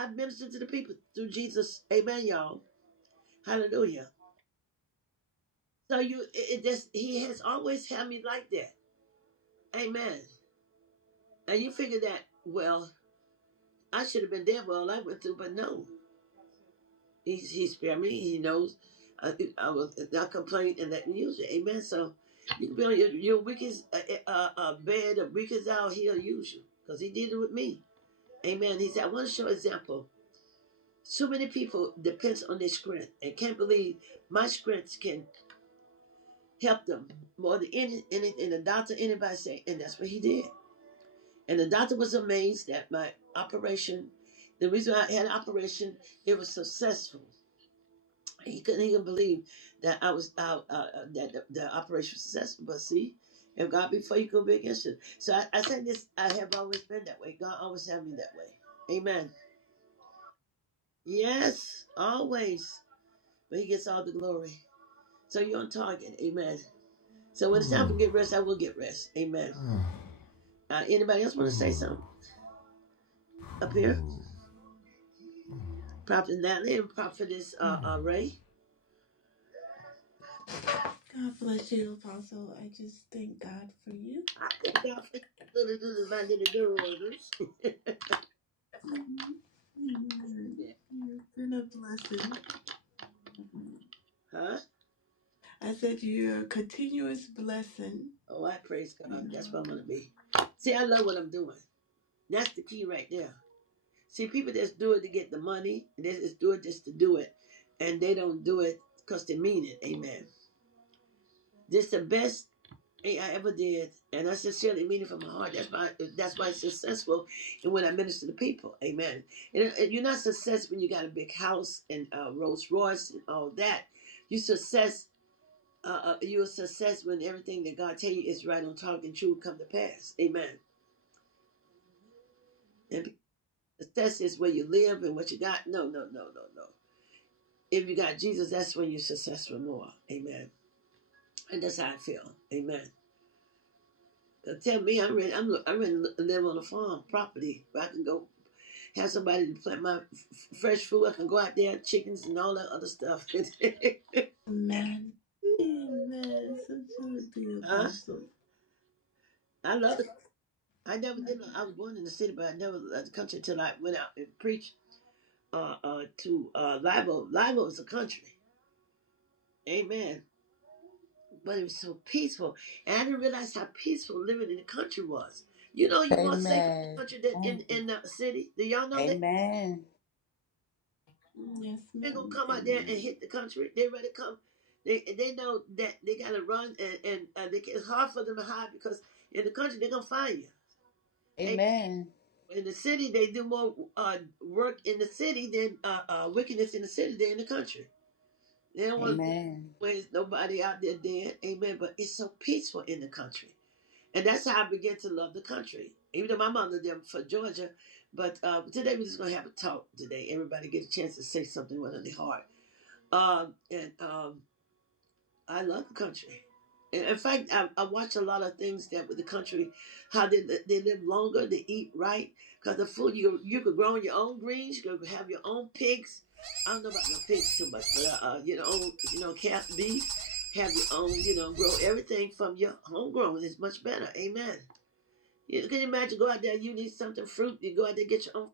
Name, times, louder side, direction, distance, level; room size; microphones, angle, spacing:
voice 1, 0.0-2.6 3.4-4.3 5.9-8.7 9.7-10.3 11.5-12.9 13.9-16.0 16.4-16.5 17.3-18.7 19.2-22.1 22.4-26.6 26.9-27.8 28.3-30.0 31.0-35.4 36.3-41.1 41.5-44.1 44.4-47.2 48.4-53.1 53.6-59.5 60.0-60.3 61.1-62.8 63.5-64.6 65.3-66.7 67.1-69.8 70.7-72.6 73.3-74.0 74.3-74.7 75.2-75.8 76.1-78.4 79.5-80.4 84.4-85.1 85.5-88.2 90.6-90.7 92.2-92.4 92.7-93.1 94.3-94.6 98.3-100.1 100.3-101.6 102.3-103.6 104.1-108.8 109.1-110.3 111.7-112.4 113.0-125.0 125.8-130.6 132.1-132.2 132.9-133.1 134.0-136.7 137.7-140.5 141.5-142.9 144.4-148.2 148.6-154.3 155.4-155.6 155.9-157.0 157.6-158.0 159.6-160.0 160.9-164.7 165.5-168.3 169.7-170.2 170.7-170.9 171.2-176.6 177.0-179.1 182.0-184.3 184.9-189.0 189.3-190.5 191.4-191.6 192.5-197.8 198.7-199.2 199.8-203.5 204.1-212.4 213.1-214.4 215.5-216.4 216.9-226.2 226.7-234.6 235.5-238.5, right 5 dB, 30° right, 0.6 m, -31 dB
sound 1, 67.5-68.4 69.5-70.2 71.4-72.2 73.4-74.4 75.5-76.0 77.6-78.3, left 7 dB, 50° left, 0.7 m, -36 dB
voice 2, 80.5-84.2 86.1-86.3 88.8-89.3 89.7-92.4 93.3-93.8 95.4-98.1 99.0-99.8 154.5-155.1 155.6-158.2 159.9-160.0 161.1-161.6 181.4-183.1, left 3 dB, 75° left, 1.1 m, -37 dB
voice 3, 176.2-177.0 177.3-177.6 178.9-179.8 191.4-192.1 199.0-199.7, left 7 dB, 25° left, 0.4 m, -30 dB
sound 2, 226.4-228.2 228.6-232.0, right 8 dB, 75° right, 0.8 m, -33 dB
4.2 x 2.0 x 3.8 m
cardioid pair, 50°, 44 cm